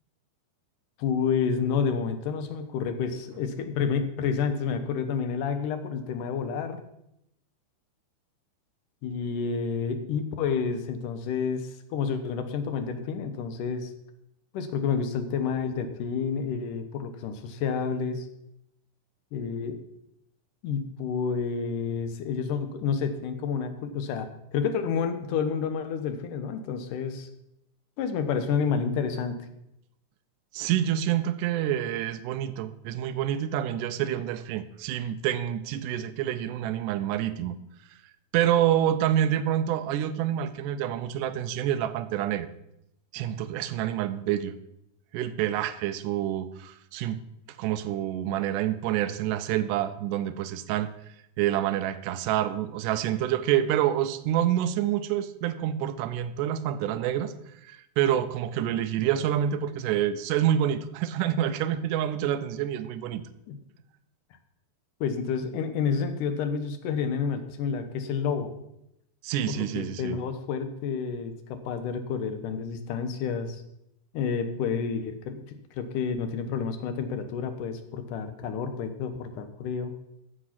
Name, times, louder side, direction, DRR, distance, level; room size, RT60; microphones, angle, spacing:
voice 1, 1.0-6.8 9.0-13.9 14.5-18.3 19.3-19.8 20.6-27.3 28.0-29.4 63.5-63.6 65.0-68.5 69.5-73.6 74.1-79.9, left 6 dB, 80° left, 8 dB, 2.5 m, -29 dB
voice 2, 30.5-37.6 38.3-42.5 43.1-44.6 45.1-47.2 47.6-50.9 51.4-57.3 57.6-63.2 69.2-70.2, right 11 dB, 85° right, 10 dB, 2.2 m, -27 dB
14.0 x 5.2 x 5.8 m, 0.81 s
omnidirectional pair, 3.7 m